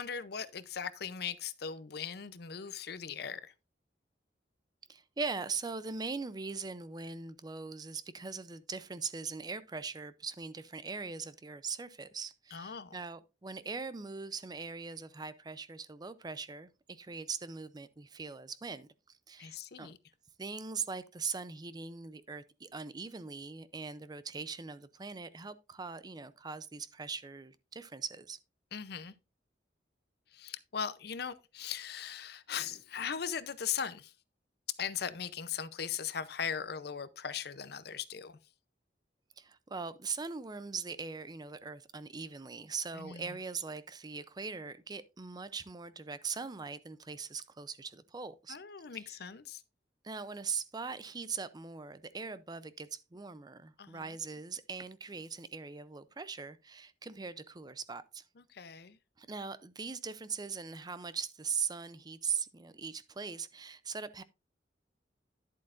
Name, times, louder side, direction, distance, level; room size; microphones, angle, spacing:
voice 1, 0.0-3.5 12.5-13.0 19.4-20.0 28.7-29.1 30.3-34.1 34.8-38.4 42.9-43.3 48.5-49.6 53.8-54.0 58.5-59.0, left 7 dB, 60° left, 0.6 m, -39 dB
voice 2, 4.9-19.9 20.4-28.4 39.4-48.6 48.9-49.2 50.0-58.3 59.2-64.2, right 5 dB, 25° right, 0.5 m, -41 dB
11.0 x 7.6 x 2.5 m
head